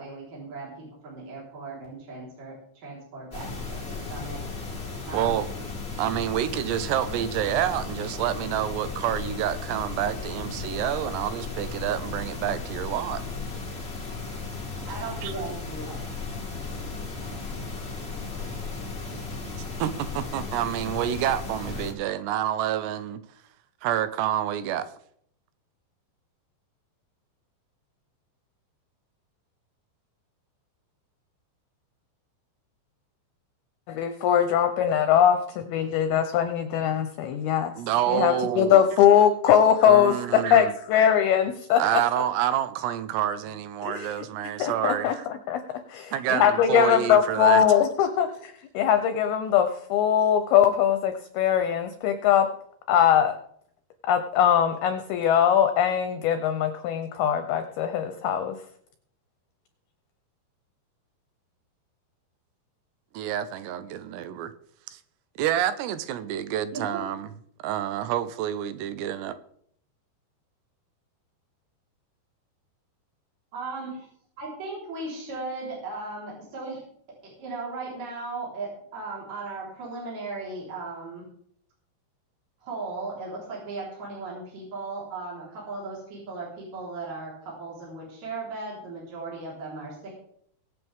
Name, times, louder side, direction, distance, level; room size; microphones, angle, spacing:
voice 1, 0.0-4.4 5.1-5.4 14.9-16.0 66.7-66.8 73.5-74.1 74.4-76.8 77.4-81.3 82.6-90.1, right 3 dB, 40° right, 5.2 m, -37 dB
sound 1, 3.3-21.9, left 4 dB, 40° left, 0.8 m, -35 dB
voice 2, 5.1-5.5 6.0-13.2 15.2-15.3 19.8-23.2 23.8-24.9 37.8-38.8 39.9-40.7 41.8-45.2 46.1-47.6 63.1-64.5 64.9-65.0 65.4-67.3 67.6-69.4, right 11 dB, 80° right, 2.8 m, -28 dB
voice 3, 33.9-37.7 38.1-42.0 43.8-44.1 44.6-45.2 45.5-45.6 45.9-52.5 52.9-53.4 54.0-58.6, left 9 dB, 75° left, 2.5 m, -21 dB
22.5 x 7.8 x 3.6 m
omnidirectional pair, 5.1 m